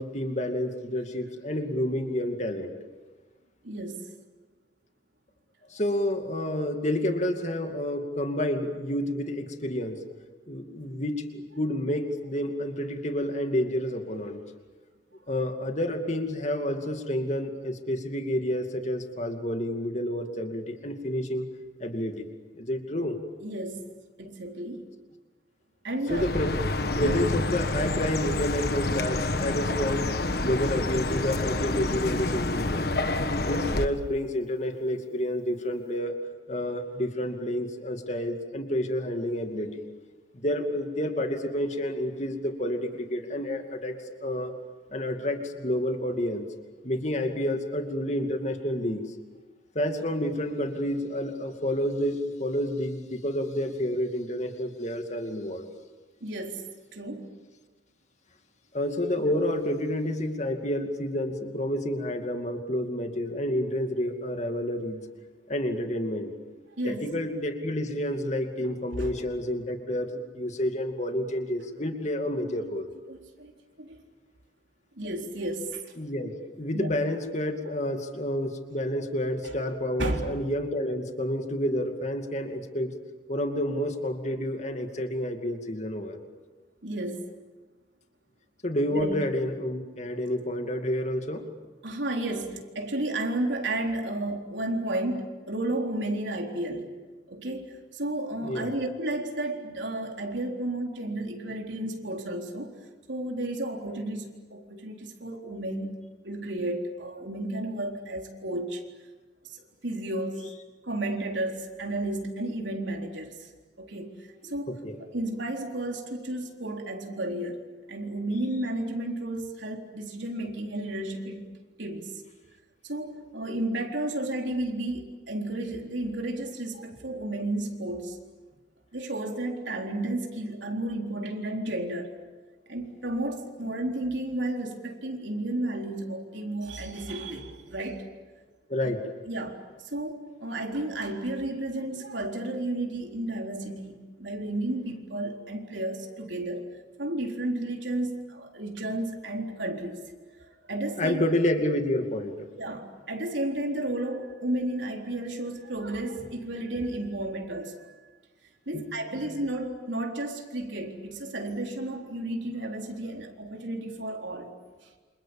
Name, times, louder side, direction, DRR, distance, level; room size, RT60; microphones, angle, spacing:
voice 1, 0.0-2.7 5.7-10.0 10.5-14.4 15.3-21.5 21.8-22.3 22.6-23.2 26.1-26.6 27.0-30.1 30.4-32.9 33.4-36.2 36.5-39.8 40.3-44.0 44.2-44.5 44.9-46.4 46.8-49.0 49.7-55.7 58.7-65.0 65.5-66.3 66.8-72.9 76.0-82.9 83.3-86.2 88.6-91.4 98.4-98.7 114.4-114.5 114.8-115.0 138.7-139.0 151.0-152.5 158.7-158.9, left 1 dB, 40° left, 5 dB, 2.5 m, -29 dB
voice 2, 3.6-4.0 23.4-23.9 24.2-24.9 25.8-26.3 27.0-27.2 56.2-56.6 56.9-57.4 66.8-67.1 68.9-69.1 72.5-72.7 73.1-73.5 73.8-74.0 75.0-75.9 76.7-77.0 80.0-80.3 86.8-87.3 88.9-89.1 91.8-96.9 97.3-102.7 103.1-106.0 106.2-108.8 109.5-110.5 110.8-113.5 113.8-114.8 115.1-117.6 117.9-121.4 121.8-122.2 122.8-128.2 128.9-132.1 132.7-138.1 138.8-138.9 139.3-146.7 147.0-150.0 150.4-151.2 152.6-158.0 158.7-164.5, right 1 dB, 85° right, 2 dB, 4.0 m, -32 dB
Chirp tweet, 26.1-33.9, left 2 dB, 55° left, 1.4 m, -28 dB
28.5 x 27.0 x 7.3 m, 1.3 s
head